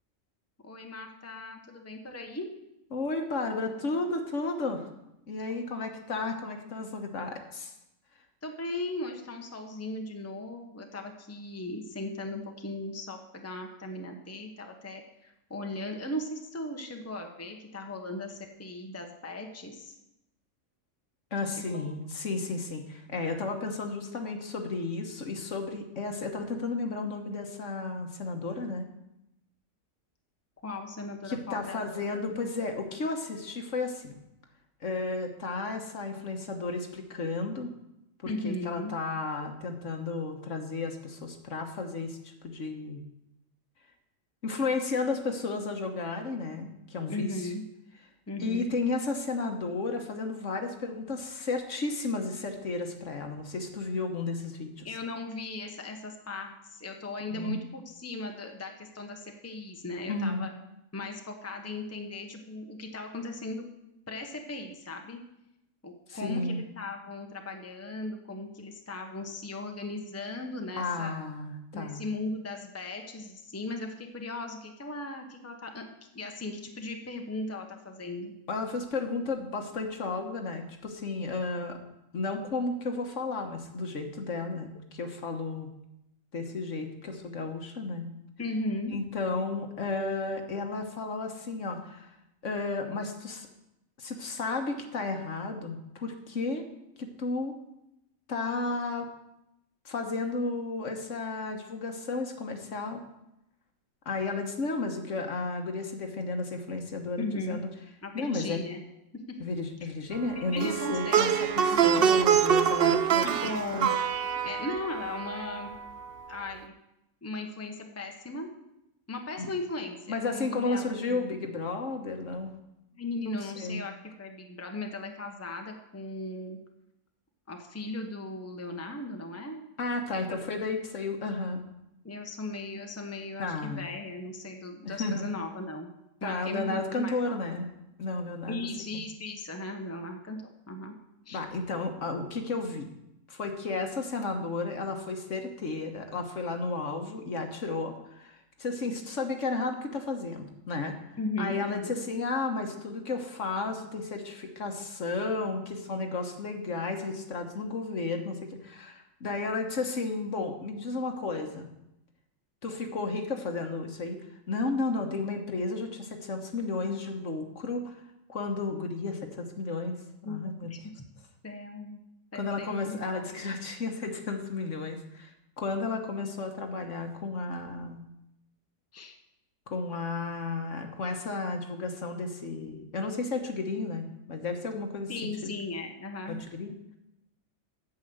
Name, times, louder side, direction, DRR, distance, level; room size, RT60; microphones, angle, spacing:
voice 1, 0.6-2.5 8.4-19.9 21.5-21.9 30.6-31.9 38.2-38.9 47.1-47.6 48.3-48.7 54.8-60.5 60.9-63.7 64.1-65.2 65.8-71.1 71.7-75.8 76.1-78.3 88.4-89.0 107.2-107.6 108.0-108.8 109.8-109.9 110.3-112.1 113.2-113.9 114.4-115.7 116.3-116.7 117.2-118.5 119.1-121.2 123.0-123.9 124.2-126.6 127.5-129.6 130.1-130.4 132.0-135.9 136.2-137.6 138.5-140.4 140.7-140.9 141.3-141.4 151.2-151.9 170.2-171.0 171.4-172.0 172.3-173.4 178.9-179.1 185.1-186.4, left 2 dB, 10° left, 3 dB, 1.0 m, -37 dB
voice 2, 2.9-4.9 5.3-7.7 21.3-28.9 31.3-34.1 34.8-37.7 38.2-43.0 44.4-47.3 48.4-54.9 57.3-57.6 60.1-60.4 66.1-66.6 70.8-72.0 78.5-81.8 82.1-85.7 86.3-88.1 88.9-92.1 92.4-93.5 94.0-96.6 97.0-97.5 98.3-99.1 99.8-103.0 104.0-107.7 108.1-108.6 109.4-113.9 119.4-119.5 120.1-122.5 123.3-123.8 129.8-131.7 133.4-133.9 134.8-135.2 136.2-137.7 138.0-138.6 138.9-139.0 141.3-142.9 143.3-151.0 151.4-161.7 162.6-164.2 164.5-168.0 168.3-170.7 172.3-178.0 179.7-185.5 186.3-186.7, left 3 dB, 65° left, 4 dB, 1.5 m, -33 dB
Plucked string instrument, 110.6-115.8, right 8 dB, 55° right, 0.7 m, -25 dB
8.8 x 7.1 x 7.8 m, 0.86 s
omnidirectional pair, 1.4 m